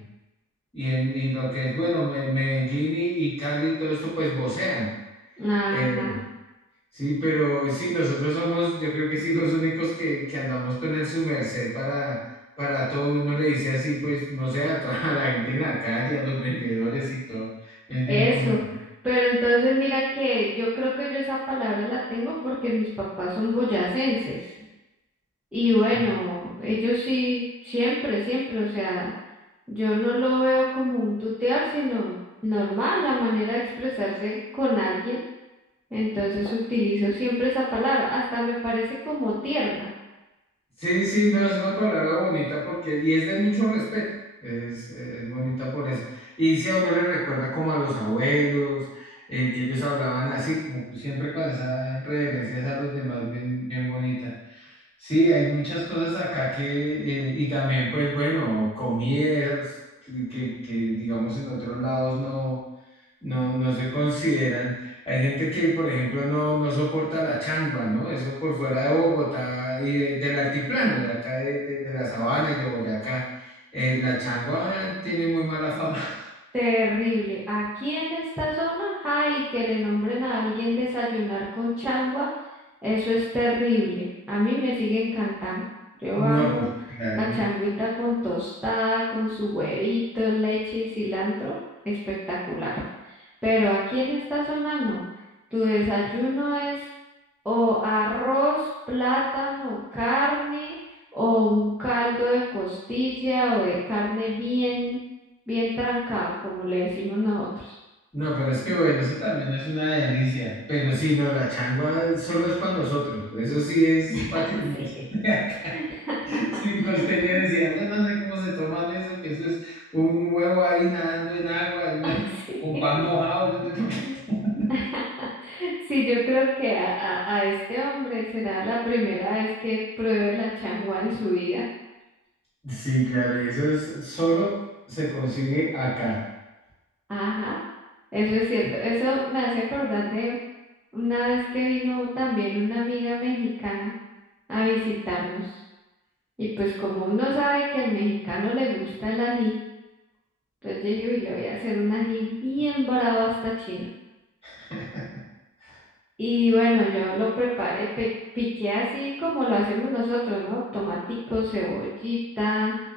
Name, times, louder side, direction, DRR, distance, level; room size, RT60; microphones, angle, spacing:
voice 1, 0.7-4.9 5.7-6.2 6.9-12.2 12.6-18.6 25.9-26.0 40.8-44.1 44.4-54.7 55.0-59.7 60.0-62.6 63.2-76.2 86.1-87.4 108.1-115.7 116.3-122.3 122.6-124.7 132.6-134.5 134.9-136.2 154.4-155.0 155.6-155.8, equal, 20° left, -10 dB, 1.3 m, -26 dB
voice 2, 5.4-6.2 18.1-18.6 19.0-24.5 25.5-29.1 29.7-32.2 32.4-35.2 35.9-39.9 76.5-82.3 82.8-85.7 86.0-86.7 87.1-91.6 91.8-92.8 93.4-95.0 95.5-96.9 97.4-100.8 101.1-105.0 105.5-107.7 114.1-114.4 114.7-114.8 115.7-116.2 116.8-117.1 122.0-123.0 123.9-124.1 124.7-131.6 137.1-137.6 138.1-140.4 140.9-143.9 144.5-145.6 146.4-149.5 150.6-153.9 156.2-162.9, left 1 dB, 5° right, -9 dB, 0.6 m, -25 dB
2.4 x 2.1 x 2.4 m, 1.0 s
wide cardioid pair, 50°, 32 cm